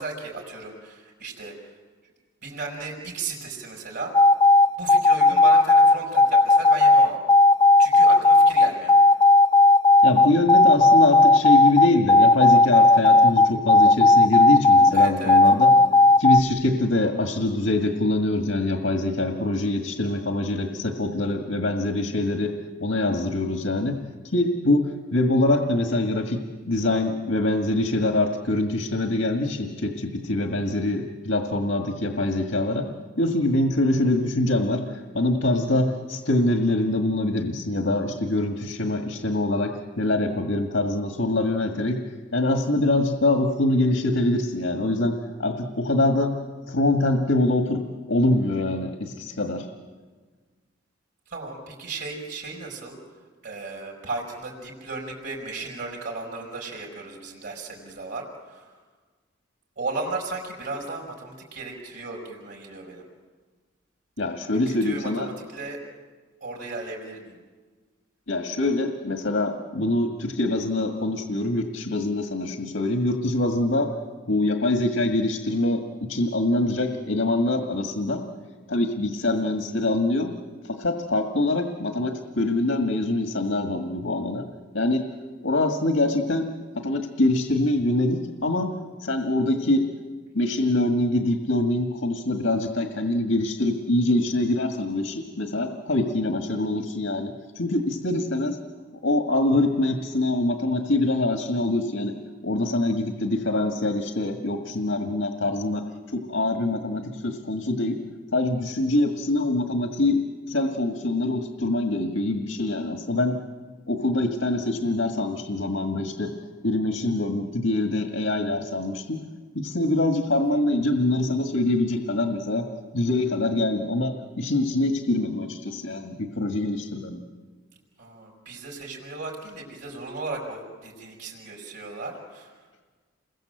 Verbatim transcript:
Belki atıyorum işte bilmem ne X sitesi mesela bu fikre uygun bana bir tane frontend yapmışlar, ben yapamam. Çünkü aklıma fikir gelmiyor. Ya bu yönde de aslında artık şey gibi değil de yapay zeka artık hayatımızın çok fazla içerisine girdiği için mesela evet, bu konularda evet. Ki biz şirkette de aşırı düzeyde kullanıyoruz yani yapay zeka projeyi yetiştirmek amacıyla kısa kodları ve benzeri şeyleri ona yazdırıyoruz yani. Ki bu web olarak da mesela grafik dizayn ve benzeri şeyler artık görüntü işleme de geldiği için ChatGPT ve benzeri platformlardaki yapay zekalara diyorsun ki benim şöyle şöyle bir düşüncem var. Bana bu tarzda site önerilerinde bulunabilir misin? Ya da işte görüntü işleme, işleme olarak neler yapabilirim tarzında sorular yönelterek yani aslında birazcık daha ufkunu genişletebilirsin yani. O yüzden artık o kadar da front-end developer olunmuyor yani eskisi kadar. Tamam, peki şey şey nasıl? Ee, Python'da deep learning ve machine learning alanlarında şey yapıyoruz, bizim derslerimizde var. O alanlar sanki biraz daha matematik gerektiriyor gibime geliyor benim. Ya şöyle söyleyeyim sana. Matematikle orada ilerleyebilir miyim? Ya şöyle mesela bunu Türkiye bazında konuşmuyorum, yurt dışı bazında sana şunu söyleyeyim. Yurt dışı bazında bu yapay zeka geliştirme için alınacak elemanlar arasında tabii ki bilgisayar mühendisleri alınıyor. Fakat farklı olarak matematik bölümünden mezun insanlar da alınıyor bu alana. Yani orası aslında gerçekten matematik geliştirmeye yönelik ama sen oradaki machine learning'i, deep learning konusunda birazcık daha kendini geliştirip iyice içine girersen bu işi mesela tabii ki yine başarılı olursun yani. Çünkü ister istemez o algoritma yapısına, o matematiğe biraz aşina oluyorsun yani. Orada sana gidip de diferansiyel işte yok şunlar bunlar tarzında çok ağır bir matematik söz konusu değil. Sadece düşünce yapısına o matematiksel fonksiyonları oturtturman gerekiyor gibi bir şey yani. Aslında ben okulda iki tane seçmeli ders almıştım zamanında işte. Biri machine learning'ti, diğeri de A I ders almıştım. İkisini birazcık harmanlayınca bunları sana söyleyebilecek kadar mesela düzeye kadar geldim. Ama işin içine hiç girmedim açıkçası yani bir proje geliştirmem. Bizde seçmeli olarak değil de bizde zorunlu olarak bu dediğin ikisini gösteriyorlar.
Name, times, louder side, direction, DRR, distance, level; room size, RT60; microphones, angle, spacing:
voice 1, 0.0-1.5 2.4-4.1 4.8-7.2 7.8-9.0 14.9-15.4 51.3-53.0 53.4-58.8 59.8-63.0 64.5-65.8 66.4-67.4 128.0-132.6, right 3 dB, 60° right, -2 dB, 5.3 m, -35 dB
sound 1, 4.1-16.4, left 2 dB, 25° left, 1.0 m, -14 dB
voice 2, 10.0-15.7 16.2-22.5 22.8-24.0 24.3-32.9 33.2-42.0 42.3-46.4 46.7-49.7 64.2-65.3 68.3-73.9 74.3-78.2 78.7-80.3 80.6-84.4 84.7-85.1 85.4-86.5 86.7-88.7 89.0-89.8 90.3-98.6 99.0-102.1 102.4-105.9 106.1-108.0 108.3-110.2 110.5-113.4 113.9-116.3 116.6-119.2 119.6-122.6 122.9-127.2, left 2 dB, 80° left, 4 dB, 1.8 m, -24 dB
28.5 x 22.0 x 8.0 m, 1.4 s
head